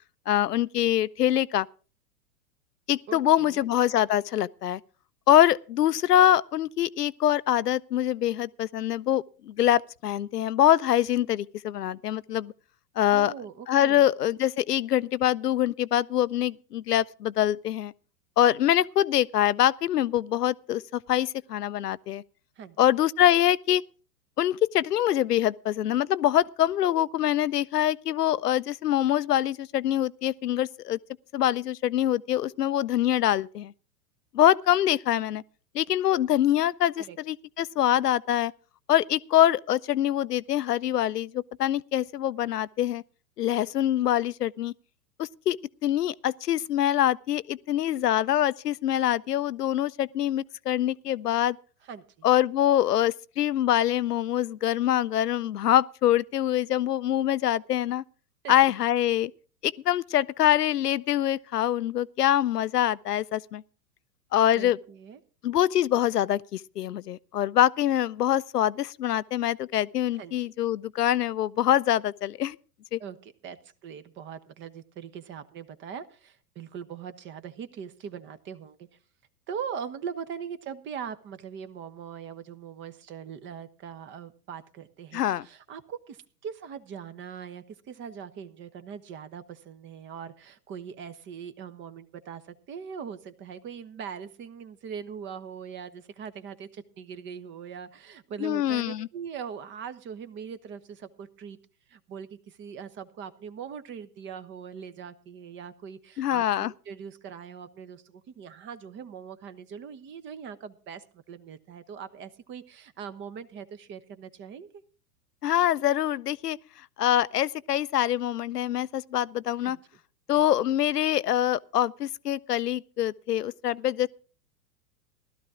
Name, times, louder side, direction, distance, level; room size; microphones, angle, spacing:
voice 1, 0.3-1.7 2.9-4.8 5.3-12.5 13.0-13.3 13.7-17.9 18.4-22.2 22.8-23.8 24.4-31.0 31.3-33.7 34.3-35.4 35.7-38.5 38.9-43.0 43.4-44.7 45.2-45.6 45.8-51.6 52.2-58.0 58.5-59.3 59.6-63.6 64.3-64.8 65.4-72.6 72.9-73.0 85.1-85.5 98.4-99.1 106.2-106.7 115.4-116.6 117.0-119.8 120.3-124.1, left 12 dB, 75° left, 0.6 m, -24 dB
voice 2, 3.1-3.7 13.1-14.0 22.6-22.8 37.0-37.2 51.8-52.3 58.4-58.7 64.5-65.2 70.1-70.4 73.0-73.6 73.8-78.9 79.5-101.6 101.9-114.8 119.6-119.8, right 7 dB, 25° right, 1.0 m, -41 dB
16.5 x 13.0 x 3.6 m
figure-of-eight pair, 105°, 48 cm